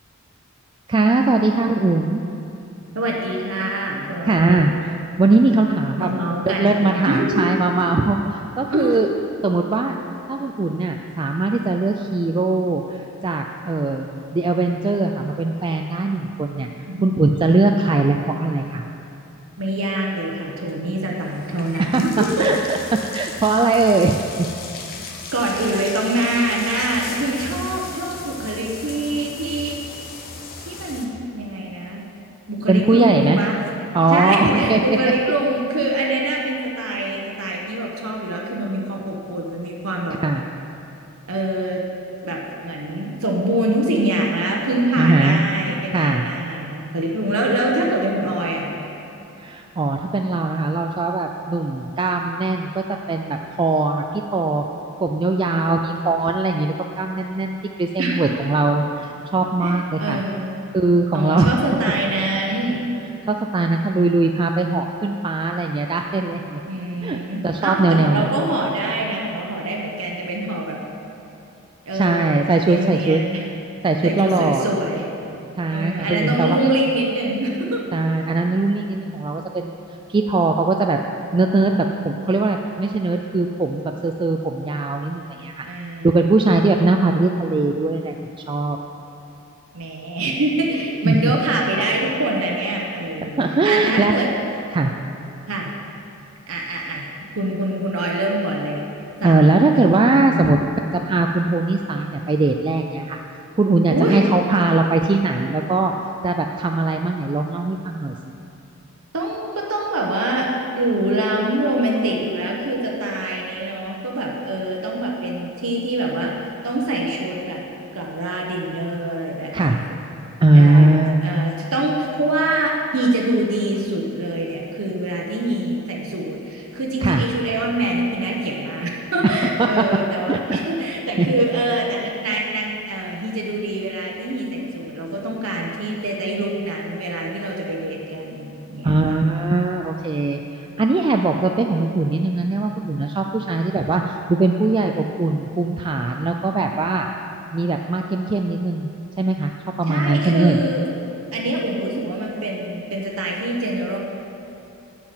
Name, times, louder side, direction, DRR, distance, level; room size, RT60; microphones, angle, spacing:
voice 1, 0.9-2.2 4.3-6.1 6.4-9.1 9.4-10.0 10.3-16.7 17.0-18.8 21.8-22.0 22.4-24.1 24.4-24.5 32.7-33.4 33.9-34.8 40.2-40.5 45.0-45.4 45.9-46.3 49.4-54.0 54.3-54.6 55.0-60.2 60.7-61.5 63.3-66.6 67.0-67.2 67.4-68.3 71.9-73.2 73.8-74.6 75.6-76.6 77.9-79.8 80.1-81.0 81.3-85.7 86.0-88.2 88.5-88.8 91.0-91.3 93.2-94.2 94.7-94.9 99.2-100.6 101.1-103.2 103.6-105.9 106.2-108.1 119.5-119.8 120.4-121.2 127.0-127.2 129.2-129.9 130.3-130.6 131.2-131.4 138.8-147.1 147.5-148.9 149.2-149.5 149.8-150.6, right 2 dB, 25° right, 4 dB, 0.3 m, -20 dB
voice 2, 2.9-4.7 6.0-7.5 8.7-9.1 16.9-17.2 19.6-22.5 25.3-29.8 30.7-32.0 32.5-33.6 34.1-40.2 41.3-41.8 42.2-48.7 55.4-56.0 58.0-58.3 59.6-60.6 61.1-62.9 66.6-70.8 71.9-73.4 74.0-75.0 75.7-77.8 85.7-86.3 89.7-93.4 93.6-94.3 95.5-95.7 96.5-97.1 97.4-98.8 99.2-100.0 100.3-100.6 103.9-104.2 109.1-110.5 110.7-116.3 116.6-117.6 117.9-120.0 120.5-139.2 149.9-150.8 151.3-154.0, right 1 dB, 90° right, -1 dB, 1.1 m, -24 dB
sound 1, 20.6-20.7 21.1-31.1, left 4 dB, 45° left, 0.9 m, -36 dB
8.4 x 5.9 x 7.8 m, 2.8 s
head